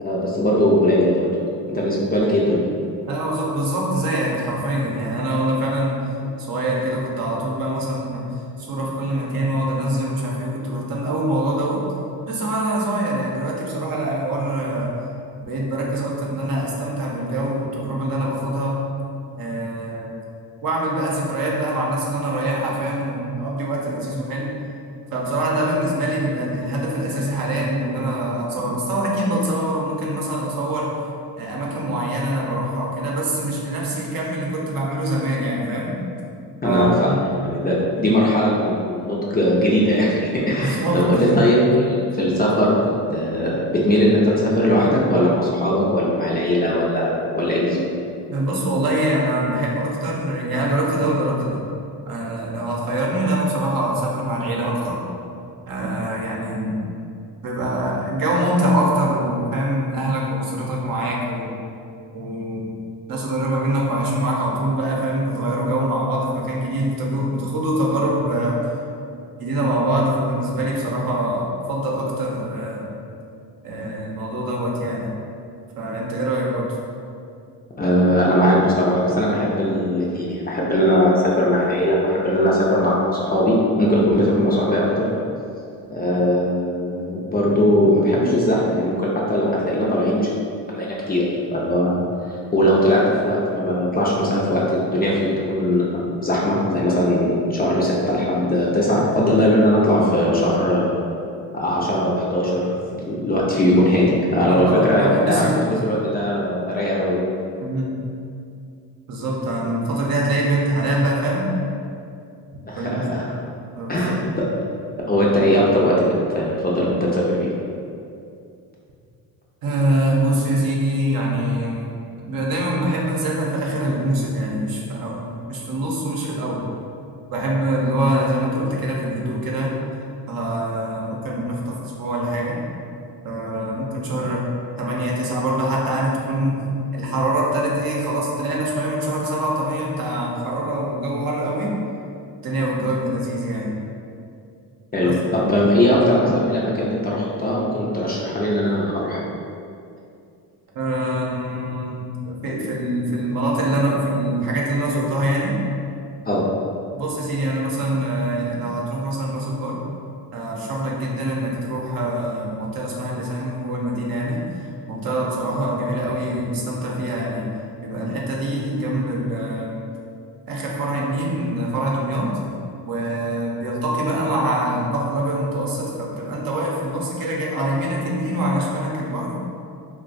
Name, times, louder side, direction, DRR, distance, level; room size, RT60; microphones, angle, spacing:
voice 1, 0.0-1.3 1.7-2.6 36.6-37.1 37.4-42.8 43.1-47.8 77.8-85.1 85.9-90.3 90.7-92.0 92.5-100.9 101.5-102.7 103.0-105.4 105.8-107.2 112.7-113.3 113.9-114.5 115.1-117.5 144.9-149.2 156.3-156.4, equal, 25° left, -5 dB, 0.5 m, -19 dB
voice 2, 3.1-6.0 6.4-8.2 8.6-11.8 12.3-14.9 15.4-18.8 19.3-20.1 20.6-24.5 25.1-30.9 31.4-36.0 36.6-37.2 38.0-38.1 40.5-41.6 48.3-51.6 52.1-55.0 55.7-56.8 57.4-61.5 62.1-62.7 63.1-68.6 69.4-72.9 73.6-75.1 75.7-76.8 104.5-105.8 107.6-107.9 109.1-111.5 112.7-113.2 113.8-114.4 119.6-121.9 122.2-126.6 127.3-129.8 130.3-132.6 133.2-134.5 134.8-136.7 136.9-141.8 142.4-143.8 145.0-145.2 150.7-155.6 156.9-159.8 160.3-164.4 164.9-167.5 167.8-169.7 170.5-172.6 172.8-179.4, right 1 dB, 55° right, -3 dB, 0.7 m, -24 dB
2.4 x 2.2 x 3.9 m, 2.4 s
cardioid pair, 90°, 41 cm